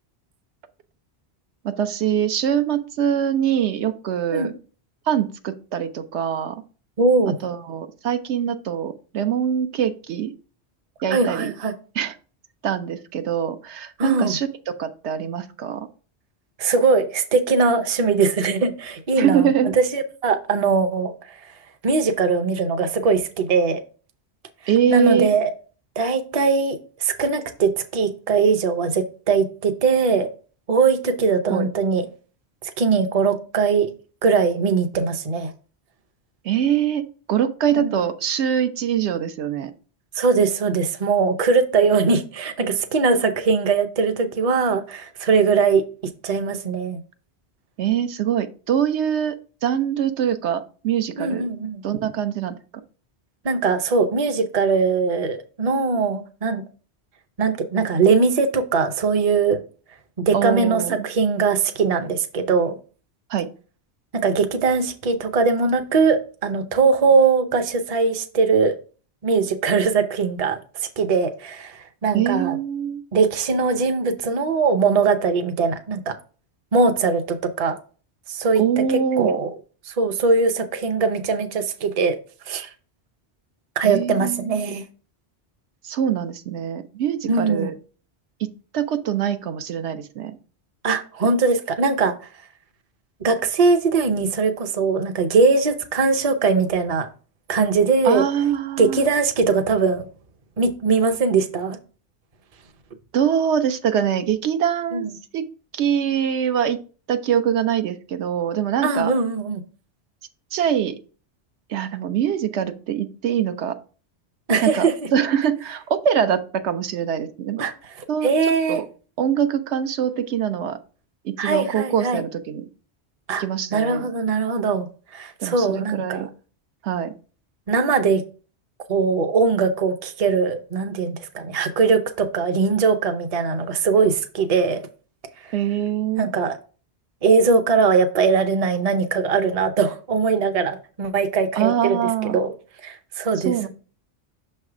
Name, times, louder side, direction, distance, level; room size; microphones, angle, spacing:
voice 1, 1.6-4.5 5.1-6.6 7.4-10.3 11.0-11.5 12.0-12.1 12.6-14.5 14.8-15.9 19.2-19.7 24.7-25.3 31.5-31.7 36.4-39.7 47.8-51.4 51.8-52.6 60.3-61.1 63.3-63.5 72.1-73.0 78.6-79.4 83.8-84.6 85.8-87.7 88.4-90.4 98.0-99.1 103.1-105.1 105.3-105.5 105.7-106.8 107.1-109.1 110.5-110.9 111.7-113.8 114.6-117.6 118.1-118.3 118.7-118.9 119.2-120.8 121.2-122.6 123.4-124.1 125.4-126.3 126.8-127.1 135.5-136.3 141.6-142.4 143.4-143.7, right 9 dB, 80° right, 0.9 m, -23 dB
voice 2, 7.0-7.4 11.1-11.7 14.0-14.4 16.6-21.1 21.8-23.8 24.9-25.5 26.0-30.3 30.7-32.1 32.6-33.9 34.2-35.5 37.7-37.9 40.1-45.8 46.2-47.0 51.2-51.8 53.4-56.6 57.4-59.6 60.2-62.8 64.2-68.8 69.2-70.6 71.0-72.6 73.1-76.1 76.7-77.8 78.3-78.6 78.9-79.5 79.9-82.2 82.5-82.7 83.8-84.8 87.3-87.7 90.8-92.1 93.2-97.1 97.5-98.2 98.8-100.1 100.6-101.8 104.9-105.1 108.8-109.6 114.5-114.9 117.6-117.7 118.2-118.8 121.4-122.2 123.3-123.4 123.7-124.9 125.1-126.3 127.7-128.2 128.9-134.8 135.4-135.5 136.2-136.6 137.2-142.0 142.3-142.5 142.8-143.7, right 4 dB, 40° right, 0.6 m, -20 dB
6.2 x 3.3 x 4.8 m
omnidirectional pair, 1.1 m